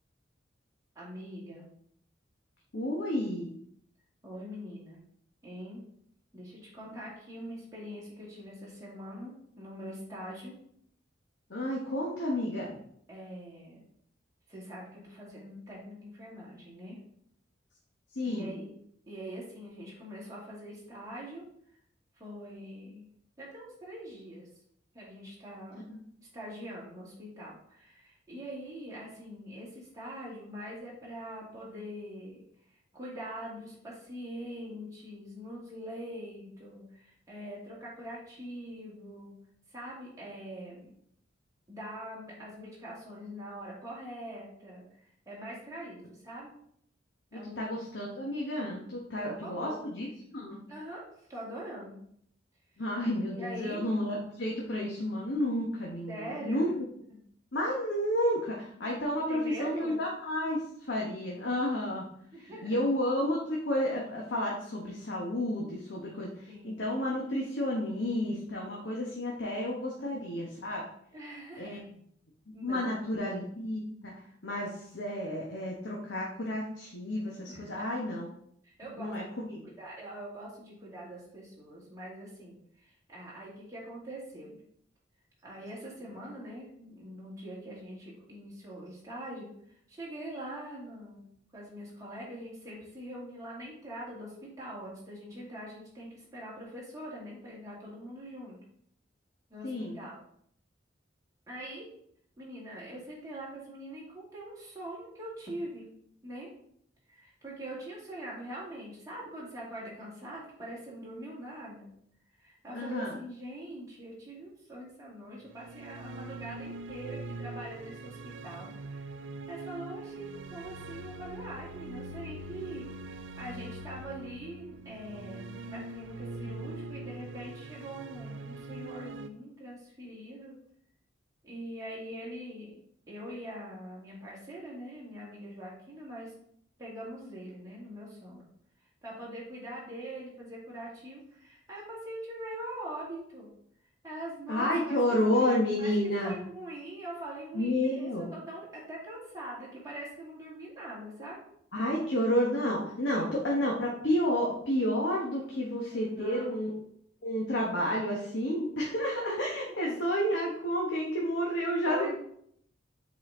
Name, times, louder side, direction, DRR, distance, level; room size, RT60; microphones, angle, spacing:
voice 1, 0.9-1.6 4.2-5.0 5.4-5.8 6.3-10.5 13.1-13.8 14.5-17.0 18.2-18.7 19.1-21.4 22.2-23.1 23.4-24.5 24.9-25.8 26.3-32.4 32.9-39.3 39.7-40.9 41.7-44.9 45.3-46.5 47.3-47.8 49.2-49.8 50.7-51.0 51.3-52.0 53.3-54.1 56.1-56.7 57.1-57.2 59.3-60.0 62.3-62.7 66.5-66.9 70.0-70.2 71.1-71.8 72.5-73.1 77.5-77.9 78.6-84.6 85.4-89.5 89.9-91.3 91.5-98.6 99.5-100.2 101.5-101.9 102.4-105.9 106.2-106.5 107.1-111.9 112.4-119.0 119.5-130.5 131.4-132.7 133.1-136.3 136.8-138.4 139.0-143.5 144.0-145.5 145.8-151.4 153.1-153.4 155.9-156.5 159.8-159.9 161.9-162.1, right 1 dB, 20° right, -6 dB, 2.4 m, -43 dB
voice 2, 2.7-3.5 11.5-12.8 18.2-18.5 25.9-26.0 47.6-50.1 50.3-50.6 52.8-56.7 57.5-58.5 58.8-60.6 60.9-62.0 62.6-66.3 66.6-70.8 71.6-71.8 72.6-74.1 74.4-78.3 79.0-79.2 79.5-79.6 99.6-100.0 112.7-113.1 144.5-146.3 147.5-148.3 151.7-156.7 157.2-162.1, left 1 dB, 70° left, -3 dB, 1.2 m, -31 dB
sound 1, 115.5-129.3, right 2 dB, 80° right, 0.4 m, -42 dB
7.3 x 4.3 x 3.8 m, 0.67 s
head